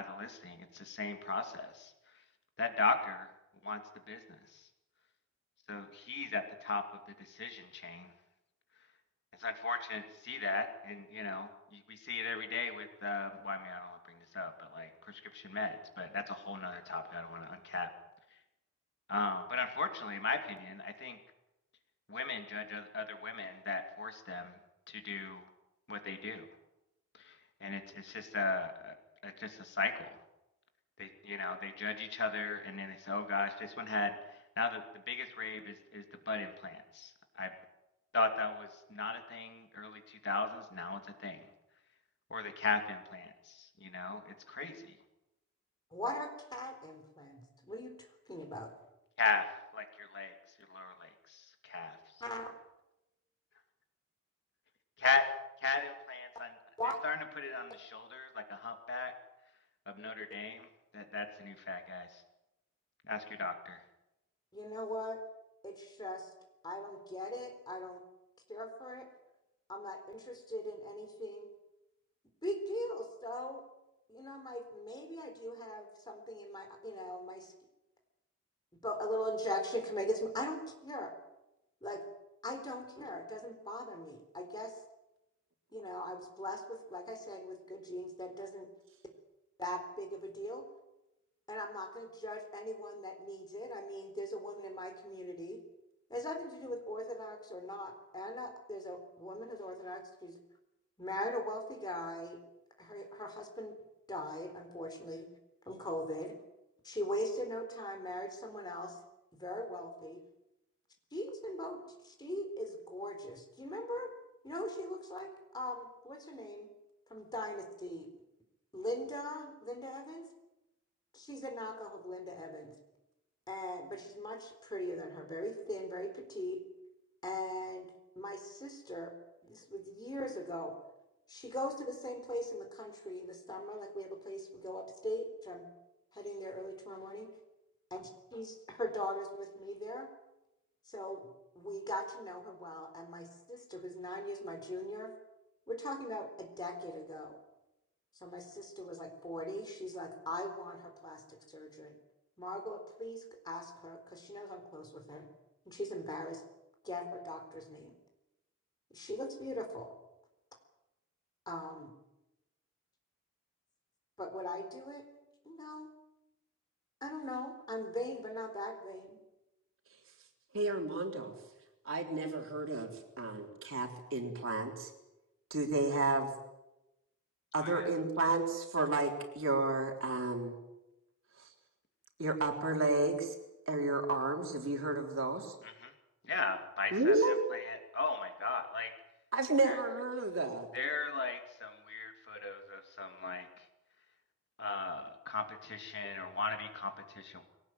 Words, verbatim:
the listing. It's the same process. That doctor wants the business. So he's at the top of the decision chain. It's unfortunate to see that, and you know, we see it every day with, uh, well, I mean, I don't want to bring this up, but like prescription meds, but that's a whole nother topic I don't want to uncap. Um, but unfortunately, in my opinion, I think women judge other women that force them to do what they do. And it's it's just a, it's just a cycle. They, you know, they judge each other, and then they say, oh gosh, this one had, now the, the biggest rave is, is the butt implants. I thought that was not a thing early two thousands, now it's a thing. Or the calf implants, you know, it's crazy. What are calf implants? What are you talking about? Calf, like your legs, your lower legs, calves. Uh, cat, cat implants, on, they're starting to put it on the shoulder, like a humpback of Notre Dame. That, that's the new fad, guys. Ask your doctor. You know what? It's just, I don't get it. I don't care for it. I'm not interested in anything. Big deal. So, you know, my maybe I do have something in my, you know, my, but a little injection can make it. I don't care. Like, I don't care. It doesn't bother me. I guess, you know, I was blessed with, like I said, with good genes. That doesn't, that big of a deal. And I'm not going to judge anyone that needs it. I mean, there's a woman in my community. It has nothing to do with Orthodox or not. Anna, there's a woman who's Orthodox. She's married a wealthy guy. Her, her husband died, unfortunately, from COVID. She wasted no time, married someone else, very wealthy. She's in both. She is gorgeous. Do you remember? You know who she looks like? Um, what's her name? From Dynasty. Linda, Linda Evans? She's a knockoff of Linda Evans. And but she's much prettier than her, very thin, very petite. And my sister, this was years ago, she goes to the same place in the country in the summer, like we have a place we go upstate, which I'm heading there early tomorrow morning. And she's, her daughter's with me there. So we got to know her well. And my sister, who's nine years my junior, we're talking about a decade ago. So my sister was like forty. She's like, I want her plastic surgery. Margot, please ask her, because she knows I'm close with her, and she's embarrassed. Get her doctor's name. She looks beautiful. Um, but would I do it? No. I don't know. I'm vain, but not that vain. Hey, Armando, I'd never heard of um, calf implants. Do they have other implants for like your um, your upper legs or your arms? Have you heard of those? Mm-hmm. Yeah, bicep implant. Oh my God, like I've never heard of that. There are like some weird photos of some like uh, competition or wannabe competition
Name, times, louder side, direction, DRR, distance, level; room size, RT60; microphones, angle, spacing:
voice 1, 0.0-1.9 2.6-3.3 3.6-3.8 4.1-4.2 4.5-4.6 5.7-8.1 9.4-17.9 19.1-21.2 22.1-24.6 24.9-25.4 25.9-26.5 27.2-28.9 29.2-30.2 31.0-37.5 38.1-41.5 42.3-44.9 49.2-49.5 49.7-50.3 50.7-52.0 55.0-55.2 55.6-56.3 57.0-59.1 59.9-60.7 60.9-62.2 63.1-63.8 177.6-177.9 185.6-185.9 186.2-188.9 189.6-189.8 190.7-193.6 194.6-197.5, left 4 dB, 55° left, 6 dB, 2.5 m, -37 dB
voice 2, 45.9-48.7 52.2-52.5 56.8-57.0 64.5-65.2 65.6-66.3 66.6-68.0 68.5-69.1 69.7-71.5 72.4-73.6 74.1-77.5 78.8-81.1 81.8-82.0 82.4-84.7 85.7-88.7 89.6-90.6 91.5-95.6 96.1-100.3 101.0-102.4 102.8-103.7 104.1-105.3 105.7-106.3 106.8-109.0 109.3-110.2 111.1-114.1 114.4-116.7 117.1-118.1 118.7-120.3 121.1-122.7 123.5-126.6 127.2-127.9 128.2-129.1 129.4-130.7 131.3-135.7 136.1-137.3 137.9-140.1 140.9-145.1 145.7-147.4 148.2-151.9 152.4-155.3 155.7-156.4 156.8-157.9 158.9-159.9 161.5-161.9 164.2-165.0 165.5-165.9 167.0-169.2, left 1 dB, 20° left, 5 dB, 3.9 m, -41 dB
voice 3, 170.5-171.3 171.9-174.9 175.5-176.3 177.5-180.5 182.2-183.4 183.7-185.5 186.9-187.4 189.3-190.7, right 2 dB, 80° right, 3 dB, 3.8 m, -32 dB
22.5 x 18.5 x 9.2 m, 0.92 s
head